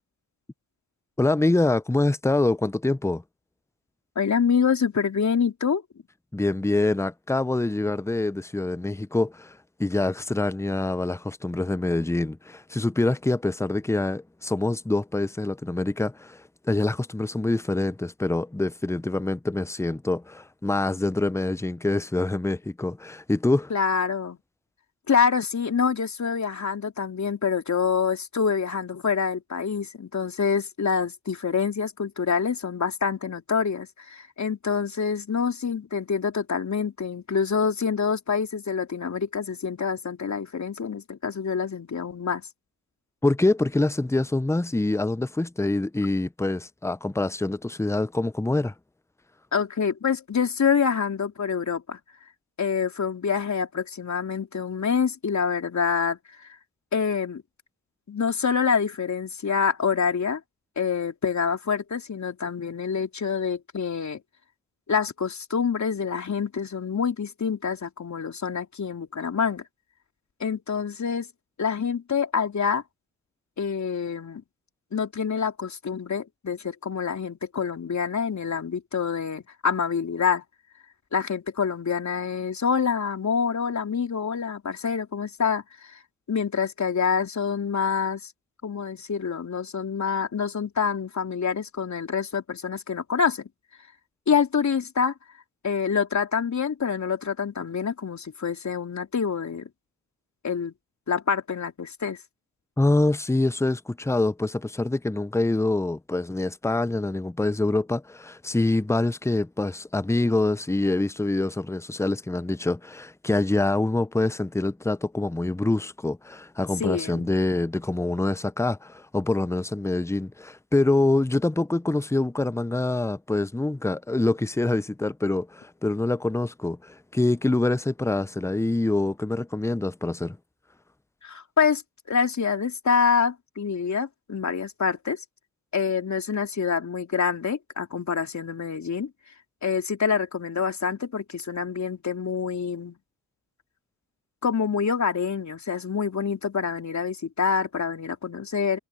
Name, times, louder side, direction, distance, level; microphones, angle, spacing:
voice 1, 1.2-3.2 6.3-23.7 43.2-48.7 102.8-130.4, left 2 dB, 5° left, 1.1 m, -25 dB
voice 2, 4.2-5.8 23.7-24.4 25.1-42.4 49.5-52.0 52.6-56.2 56.9-57.4 58.1-60.4 60.8-64.2 64.9-69.6 70.4-71.3 71.6-72.8 73.6-74.4 74.9-80.4 81.1-86.0 86.3-88.2 88.6-93.5 94.3-95.1 95.6-99.7 100.4-100.7 101.1-102.2 116.8-117.3 131.2-131.8 132.1-135.2 135.7-139.1 139.6-143.0 144.4-148.8, left 6 dB, 40° left, 3.9 m, -26 dB
figure-of-eight pair, 45°, 45 cm